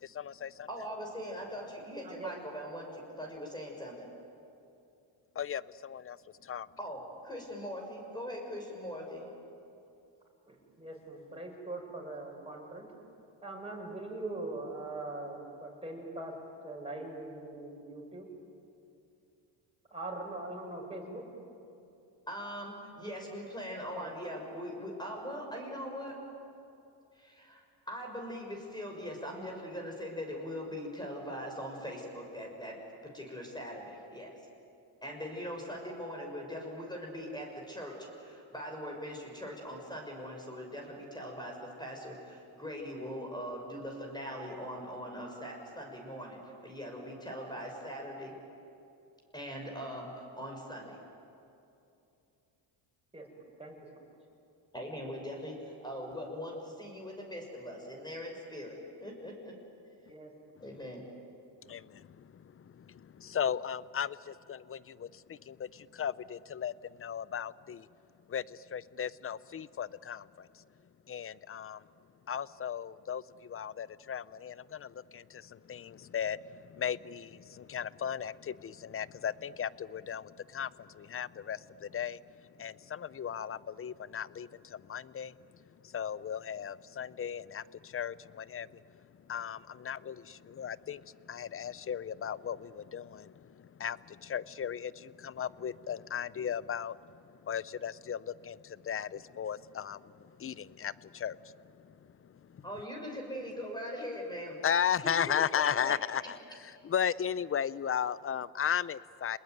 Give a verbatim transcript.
Did someone say something? Oh, I was saying, I thought you, you had your mic open. What you thought you were saying something? Oh, yeah, but someone else was talking. Oh, Christian Morthy. Go ahead, Christian Morthy. Yes, praise God for the conference. Uh, Ma'am, will you uh, telecast uh, live in YouTube or on Facebook? Um, yes, we plan on, yeah, we, we uh, well, you know what? I believe it's still, yes, I'm definitely going to say that it will be televised on Facebook that, that particular Saturday, yes. And then, you know, Sunday morning, we're definitely, we're going to be at the church, by the Word Ministry Church on Sunday morning, so it'll definitely be televised because Pastor Grady will uh, do the finale on, on uh, Sat Sunday morning. But yeah, it'll be televised Saturday and um, on Sunday. Yes, thank you so much. Amen. We're definitely uh, want to see you in the midst of us, in there in spirit. Yes. Amen. Amen. So um, I was just going to, when you were speaking, but you covered it to let them know about the registration. There's no fee for the conference. And um, also, those of you all that are traveling in, I'm going to look into some things that may be some kind of fun activities in that, because I think after we're done with the conference, we have the rest of the day. And some of you all, I believe, are not leaving till Monday. So we'll have Sunday and after church and what have you. Um, I'm not really sure. I think I had asked Sherry about what we were doing after church. Sherry, had you come up with an idea about, or should I still look into that as far as um, eating after church? Oh, you the committee, go right ahead, ma'am. But anyway, you all, um, I'm excited.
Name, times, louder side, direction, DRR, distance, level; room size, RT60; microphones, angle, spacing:
voice 1, 0.0-0.7 5.4-6.2 6.4-6.7 61.6-67.9 68.3-70.6 71.1-71.8 72.3-85.4 85.8-88.8 89.2-101.9 102.2-102.6 104.6-109.4, left 8 dB, 30° left, 19 dB, 0.6 m, -36 dB
voice 2, 0.7-4.1 6.8-9.3 22.3-26.2 27.1-32.8 33.0-34.3 35.0-48.3 49.3-51.0 54.7-59.5 60.6-61.0 102.6-104.6 105.0-106.2, equal, 10° left, 0 dB, 6.3 m, -41 dB
voice 3, 10.5-12.9 13.4-16.4 16.6-18.3 19.9-21.2 24.0-24.4 53.1-53.3 53.6-54.0 60.1-60.3, right 2 dB, 10° right, 0 dB, 7.0 m, -42 dB
29.0 x 20.5 x 9.4 m, 2.7 s
cardioid pair, 100°, 48 cm